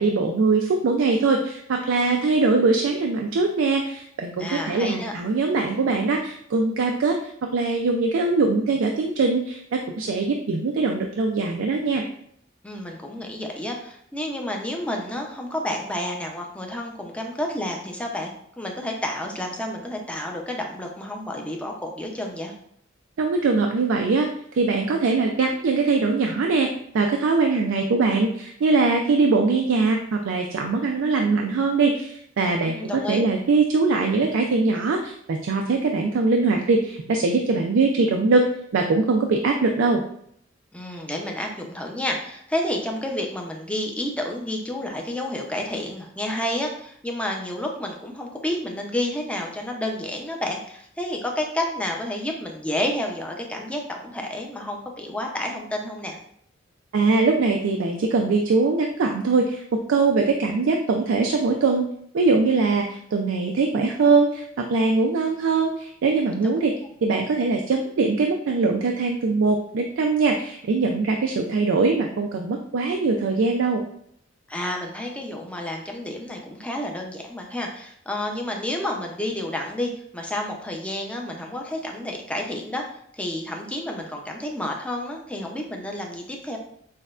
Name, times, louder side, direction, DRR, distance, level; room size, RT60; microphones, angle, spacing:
voice 1, 0.0-12.0 23.2-38.5 38.7-40.0 56.9-59.6 59.9-61.9 62.1-66.7 67.0-73.8, right 3 dB, 80° right, 3 dB, 0.4 m, -22 dB
voice 2, 4.4-5.1 12.6-18.3 18.6-22.5 32.6-33.3 40.7-56.2 66.4-66.6 74.5-86.6, left 1 dB, 5° left, 1 dB, 0.5 m, -30 dB
6.4 x 2.2 x 2.4 m, 0.67 s
head